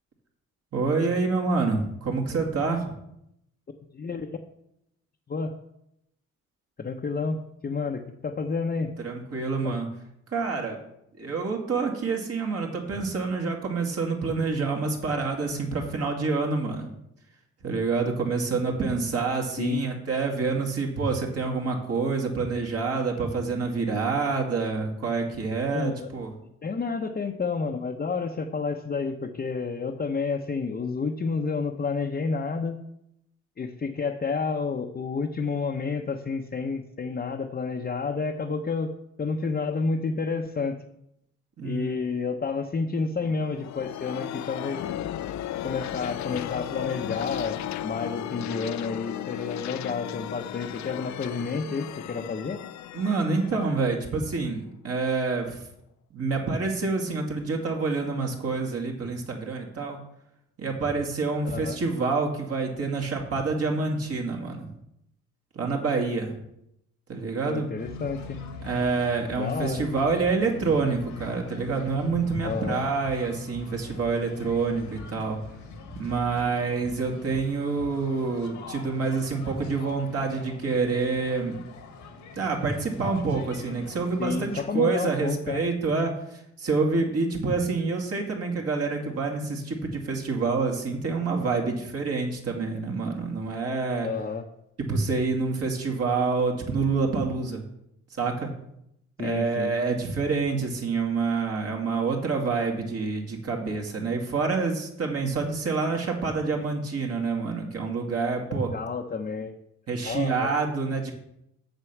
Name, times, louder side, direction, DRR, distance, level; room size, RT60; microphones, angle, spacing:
voice 1, 0.7-2.9 9.0-9.9 10.3-10.8 11.2-16.9 17.6-26.3 41.6-41.9 52.9-55.6 56.1-60.0 60.6-64.7 65.5-66.4 67.1-67.7 68.6-75.4 75.9-81.6 82.4-94.1 94.9-97.6 98.2-98.5 99.2-108.7 109.9-111.1, right 4 dB, 55° right, 0 dB, 2.4 m, -27 dB
voice 2, 3.9-4.4 5.3-5.6 6.8-8.9 9.6-9.7 19.6-19.8 25.7-26.1 26.6-32.8 33.6-38.9 39.2-40.8 41.6-44.8 45.6-52.6 61.4-61.8 67.4-68.4 69.4-69.8 72.4-72.8 84.2-85.6 94.0-94.4 99.2-99.7 108.7-109.6 110.0-110.5, left 4 dB, 30° left, 1 dB, 0.8 m, -30 dB
sound 1, 43.2-54.7, left 12 dB, 65° left, 0.5 m, -35 dB
sound 2, 67.8-84.7, left 4 dB, 85° left, 1.9 m, -42 dB
7.8 x 6.8 x 6.1 m, 0.79 s
cardioid pair, 90°, 30 cm